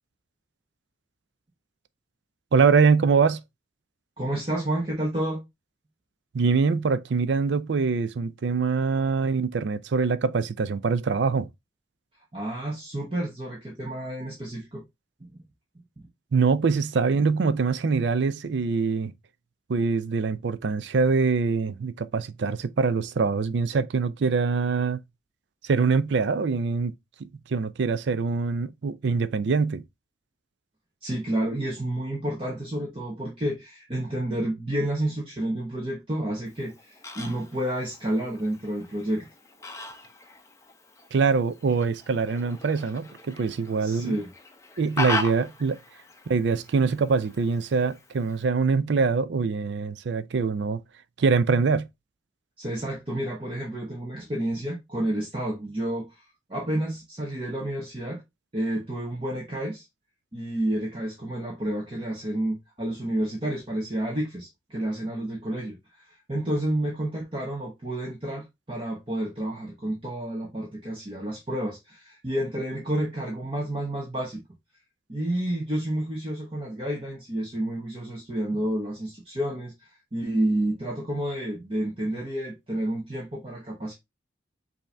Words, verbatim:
Hola Brian, ¿cómo vas? ¿Cómo estás, Juan? ¿Qué tal todo? Bien, bien, por aquí mirando pues un tema en internet sobre la capacitación para el trabajo. Ah, súper. ¿Sobre qué tema en específico? No, pues estaba viendo como temas generales eh, pues de la importancia de, de capacitarse para los trabajos, bien sea que uno quiera ser un empleado, bien que que uno quiera ser un u- independiente. Sí, claro, y es muy importante sobre todo porque entender bien las instrucciones de un proyecto hace que uno pueda escalar dentro del proyecto. Claro, o escalar en una empresa, ¿no? Porque pues igual Sí, eh, la idea, la, la idea es que uno se capacite, bien sea que uno sea un empleado o bien sea que uno quiera emprender. sí, exacto. Mira, por ejemplo, yo tengo una experiencia con el Estado. Yo apenas salí de la universidad, eh, tuve un buen ECAES y el ECAES como es la prueba que le hacen a los universitarios, parecía al ICFES, que le hacen a los del colegio. Entonces me contactaron o pude entrar para poder trabajar con toda la parte que hacía las pruebas y entré con el cargo más, más, más básico. Y yo soy muy juicioso con las guidelines y estoy muy juicioso estudiando las instrucciones y trato como de, de entender y de tener un tiempo para capacitar.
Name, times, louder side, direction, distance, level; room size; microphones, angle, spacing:
voice 1, 2.5-3.4 6.3-11.5 16.3-19.1 19.7-25.0 25.6-26.9 27.5-29.8 41.1-44.2 44.8-45.8 46.3-50.8 51.2-51.9, right 5 dB, 70° right, 0.4 m, -24 dB
voice 2, 4.2-5.4 12.3-14.8 15.2-15.4 16.0-16.1 31.0-39.3 43.8-44.3 52.6-56.2 56.5-58.2 58.5-59.8 60.3-74.4 75.1-83.9, right 1 dB, 30° right, 1.0 m, -30 dB
Fowl, 36.5-48.4, left 3 dB, 15° left, 0.5 m, -38 dB
5.4 x 2.8 x 3.3 m
head